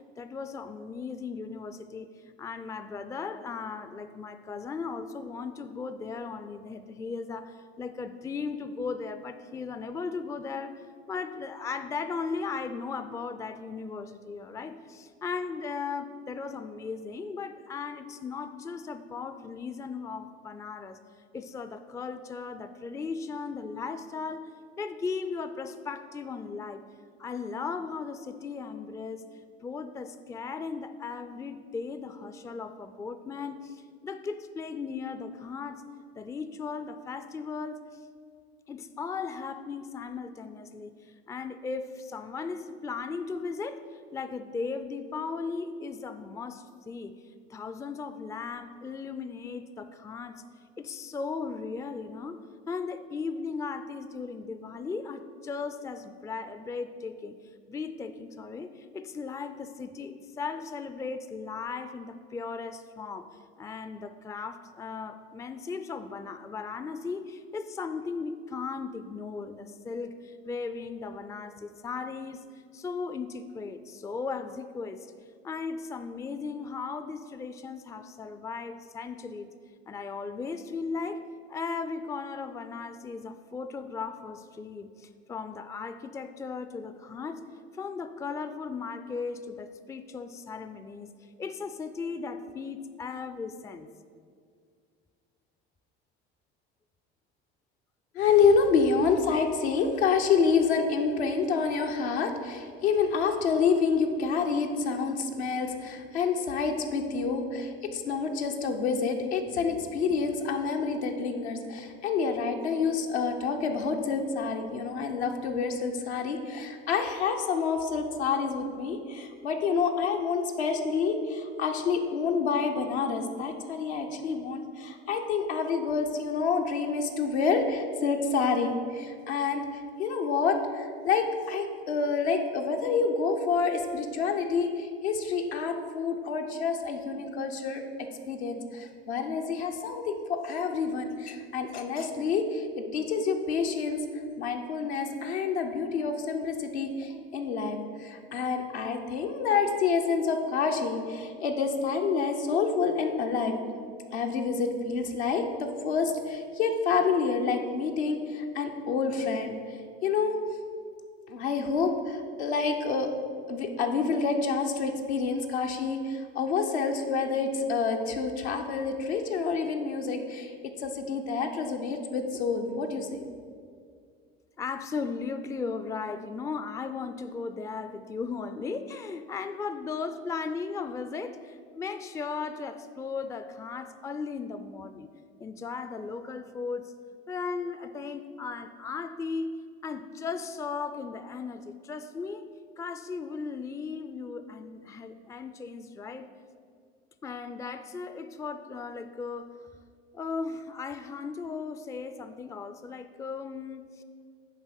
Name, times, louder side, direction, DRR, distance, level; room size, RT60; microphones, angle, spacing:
voice 1, 0.2-2.1 2.4-21.0 21.3-26.8 27.2-29.3 29.6-35.8 36.2-37.8 38.7-40.9 41.3-47.2 47.5-50.4 50.8-52.4 52.7-57.4 57.7-63.3 63.6-72.4 72.7-75.1 75.4-79.5 79.9-87.4 87.7-91.1 91.4-93.9 174.6-185.1 185.4-186.9 187.3-189.6 189.8-192.5 192.8-196.3 197.2-199.5 200.1-204.0, left 5 dB, 10° left, 10 dB, 0.3 m, -37 dB
voice 2, 98.1-137.8 138.3-144.0 144.4-153.6 154.1-160.4 161.3-163.1 163.5-173.2, left 5 dB, 85° left, 3 dB, 0.9 m, -28 dB
9.3 x 3.4 x 6.4 m, 2.1 s
hypercardioid pair, 75°, 32 cm